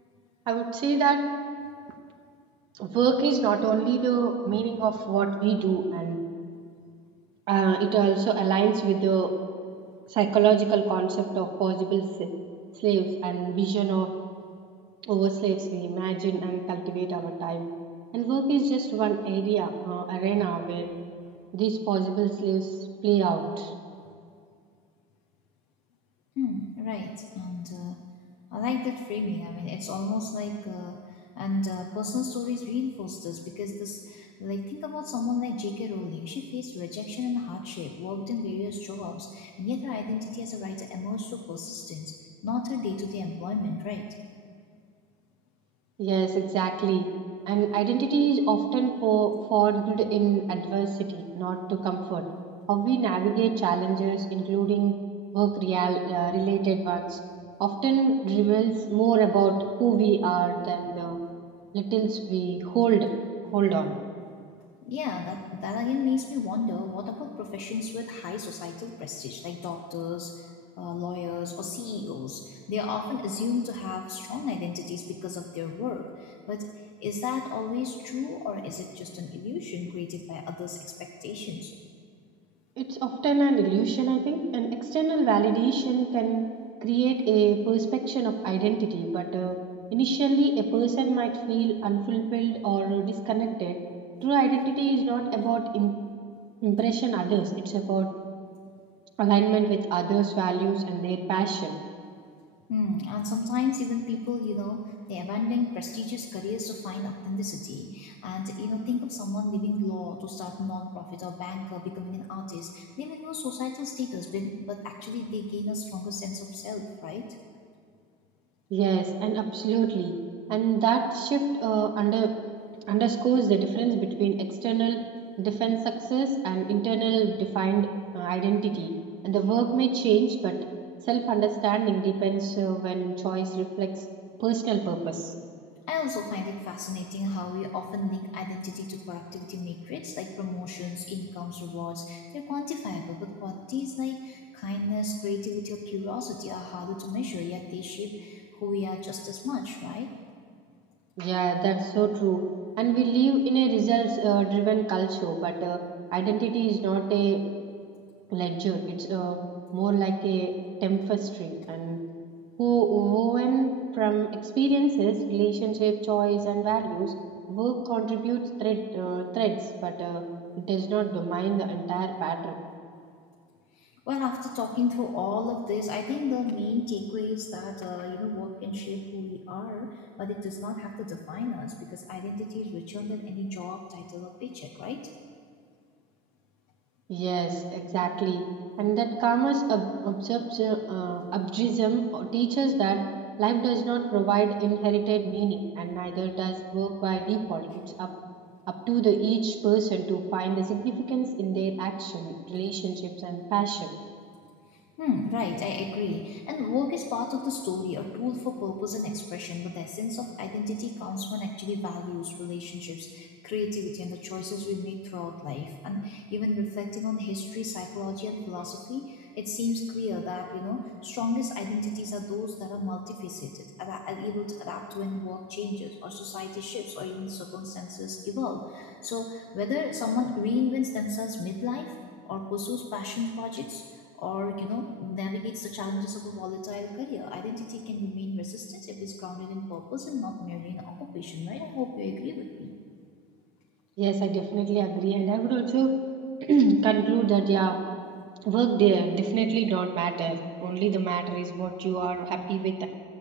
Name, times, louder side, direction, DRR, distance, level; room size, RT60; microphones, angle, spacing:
voice 1, 0.5-1.2 2.8-6.2 7.5-9.3 10.1-12.3 12.8-14.1 15.1-17.7 18.1-20.9 21.5-22.7 23.0-23.7 46.0-47.1 47.5-52.2 52.7-54.9 55.3-57.2 57.6-61.2 61.7-63.1 63.5-63.9 82.8-86.4 86.8-89.6 89.9-93.8 94.2-95.9 96.6-98.1 99.2-101.8 118.7-120.1 120.5-122.3 122.9-125.0 125.4-127.9 128.1-128.9 129.2-130.6 131.0-133.9 134.4-135.3 151.2-152.4 152.8-155.8 156.1-157.4 158.3-159.4 159.7-160.5 160.8-162.0 162.6-163.7 164.0-164.3 164.6-167.1 167.5-170.2 170.6-172.6 187.1-188.4 188.8-193.0 193.4-197.7 198.0-198.1 198.7-203.9 244.0-245.9 246.5-247.8 248.4-252.9, right 7 dB, 35° right, 3 dB, 1.0 m, -25 dB
voice 2, 26.4-28.0 28.5-42.1 42.4-44.0 64.8-80.9 81.2-81.7 102.7-117.3 135.9-150.1 173.7-185.0 204.7-231.9 232.3-233.8 234.2-242.7, left 4 dB, 60° left, 2 dB, 0.9 m, -33 dB
13.5 x 8.3 x 8.3 m, 2.2 s
cardioid pair, 180°, 13 cm